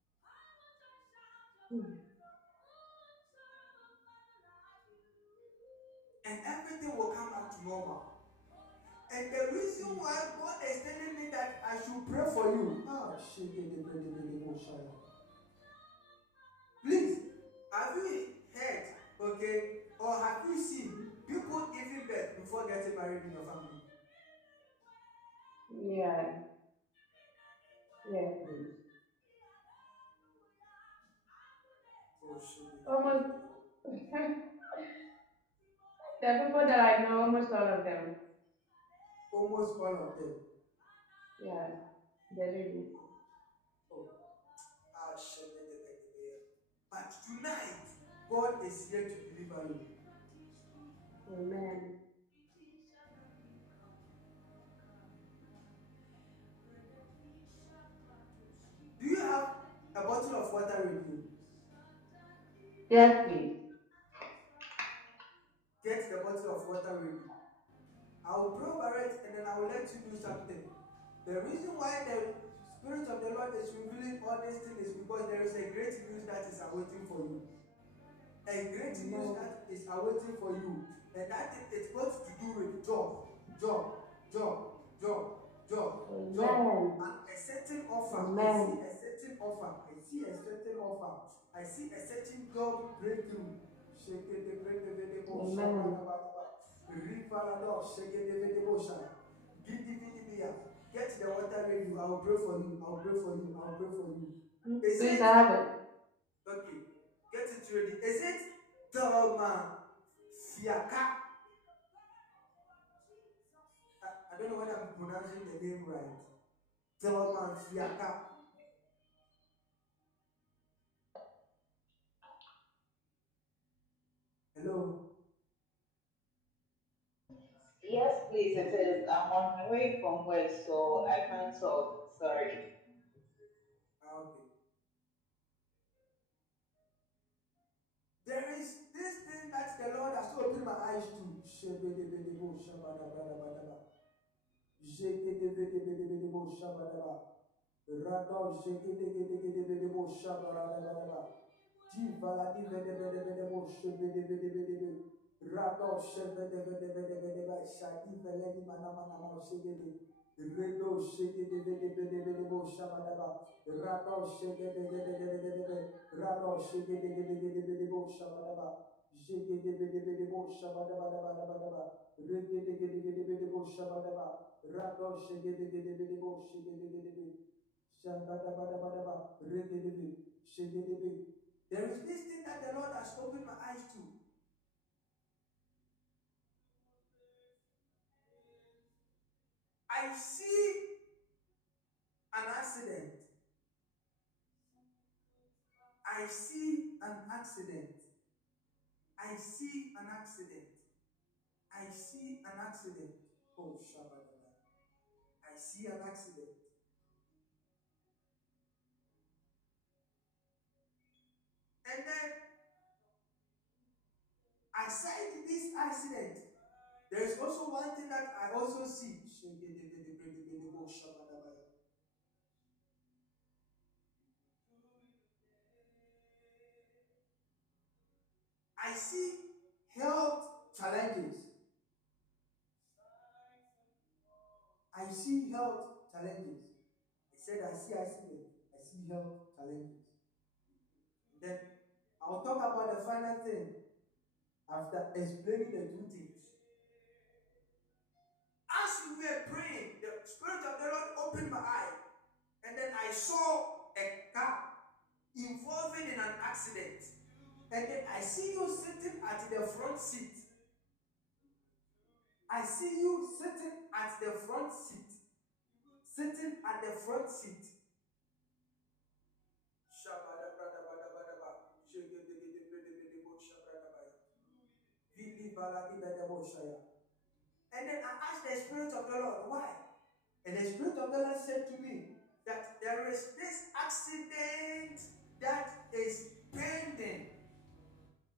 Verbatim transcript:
And everything will come back to normal. And the reason why God is telling me that I should pray for you. Ah, please, have you heard, okay, or have you seen people giving birth before getting married in your family? Yeah. Yes, please. Almost. The people that I know, almost all of them. Almost all of them. Yeah, the ladies. Oh. But tonight, God is here to deliver you. Amen. Do you have a bottle of water with you? Yes, please. Get the bottle of water with you. I will pray over it and then I will let you do something. The reason why the Spirit of the Lord is revealing all these things is because there is a great news that is awaiting for you. A great news that is awaiting for you. And that it, it's got to do with job, job, job, job, job, Amen. job. And a certain offer. Amen. I see a certain offer. I see a certain offer. I see a certain job breakthrough. Shake it, the break the video. Get the water ready. I will pray for you. I will pray for you. I will pray for you. Is it? Okay. Get it ready. Is it Thelma Fiaka? I, I don't know whether I'm pronouncing the name right. Thelma Fiaka. Hello. Yes, please. It is. I'm on my way from work, so I can't talk. Sorry. Okay. There is this thing that the Lord has opened my eyes to. Rato shebe de de de de de de ba shadi vele di mana mana ma shege de redo shege de de de de de de bo shabada ba rato shege de de de de de de de rato shege de de de de de de bo shabada ba shege de de de de bo shabada ba ba ba ba ba rege de de de de de bo shabada ba rato shege de de de de bo shege de de de shabada ba ba ba rege de de shege de de. There is this thing that the Lord has opened my eyes to. I see an accident. I see an accident. I see an accident. I see an accident. Oh, Shabbat. I see an accident. And then, aside this accident, there is also one thing that I also see. I see health challenges. I see health challenges. He said, I see accident. I see health challenges. Then I'll talk about the final thing after explaining the two things. As we were praying, the Spirit of the Lord opened my eye, and then I saw a car involving in an accident. And then I see you sitting at the front seat. I see you sitting at the front seat. Sitting at the front seat. And then I asked the Spirit of the Lord, why? And the Spirit of the Lord said to me that there is this accident that is pending.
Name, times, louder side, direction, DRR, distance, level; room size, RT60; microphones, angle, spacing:
voice 1, 6.2-6.6 6.8-7.9 9.1-13.1 13.4-14.8 16.8-17.1 17.7-18.2 18.5-18.8 19.2-19.6 20.0-20.9 21.3-22.2 22.5-23.7 32.2-32.3 39.3-40.3 43.9-44.0 44.9-45.3 46.1-46.3 46.9-47.7 48.3-49.0 49.3-49.7 59.0-59.4 59.9-61.2 65.8-67.1 68.2-69.8 70.0-70.4 71.3-72.3 72.8-77.3 78.5-79.5 79.9-80.8 81.1-82.1 82.4-83.0 83.6-83.8 84.3-84.5 85.0-85.2 85.7-85.9 86.3-86.5 87.0-87.1 87.5-88.5 89.0-89.7 90.1-91.1 91.5-93.5 94.1-96.4 96.9-99.0 99.7-99.9 100.3-100.5 100.9-104.2 104.8-105.2 106.5-106.6 107.3-107.4 107.7-108.3 108.9-109.6 110.6-111.1 114.4-116.1 117.0-118.1 124.6-124.9 128.6-128.7 134.0-134.2 138.3-138.6 138.9-141.3 141.6-143.6 145.0-145.8 146.3-147.1 148.0-149.2 149.5-151.2 151.9-153.6 154.0-154.9 155.5-158.8 159.2-159.3 159.6-159.9 160.5-162.6 162.9-163.3 163.8-165.8 166.2-167.5 167.9-168.0 168.3-168.7 169.3-169.9 170.3-170.4 170.7-171.8 172.3-172.9 173.5-173.6 173.9-174.3 174.7-175.1 175.4-175.5 176.2-176.3 177.2-177.3 178.0-178.8 179.0-179.1 179.5-180.1 180.6-181.1 181.7-183.3 183.6-183.8 189.9-190.1 190.4-190.7 192.3-193.0 196.0-197.4 197.7-197.8 199.2-199.3 199.6-200.2 201.7-201.9 202.1-202.7 203.6-203.7 205.7-206.1 211.8-212.3 214.7-216.3 217.1-219.1 219.4-219.5 220.2-220.3 220.7-220.8 228.8-229.3 230.0-230.3 230.8-231.3 234.9-235.7 236.1-236.4 237.5-238.0 238.9-239.2 239.6-239.8 241.4-241.5 242.2-243.6 244.7-246.0 248.7-250.1 250.4-251.9 252.6-253.6 254.0-254.1 254.3-254.6 255.4-256.5 256.7-256.8 257.7-260.2 262.5-264.6 266.2-267.2 270.1-271.5 271.9-272.0 275.2-276.7 277.7-279.7 280.4-282.0 282.5-284.9 285.4-285.6 285.9-286.1 286.5-287.1, left 1 dB, 70° left, -3 dB, 1.2 m, -38 dB
voice 2, 25.7-26.4 28.0-28.6 32.8-33.2 33.8-34.3 34.6-35.0 36.0-38.1 41.4-41.8 42.3-42.8 51.3-51.9 62.9-63.5 64.1-64.3 70.2-70.4 78.9-79.5 86.1-87.0 88.1-88.8 95.3-95.9 104.6-105.6 117.8-117.9, left 2 dB, 15° right, -3 dB, 1.3 m, -30 dB
voice 3, 127.8-131.9 132.2-132.6, left 1 dB, 20° left, -4 dB, 0.6 m, -33 dB
3.6 x 2.9 x 2.4 m, 0.78 s
cardioid pair, 90°, 20 cm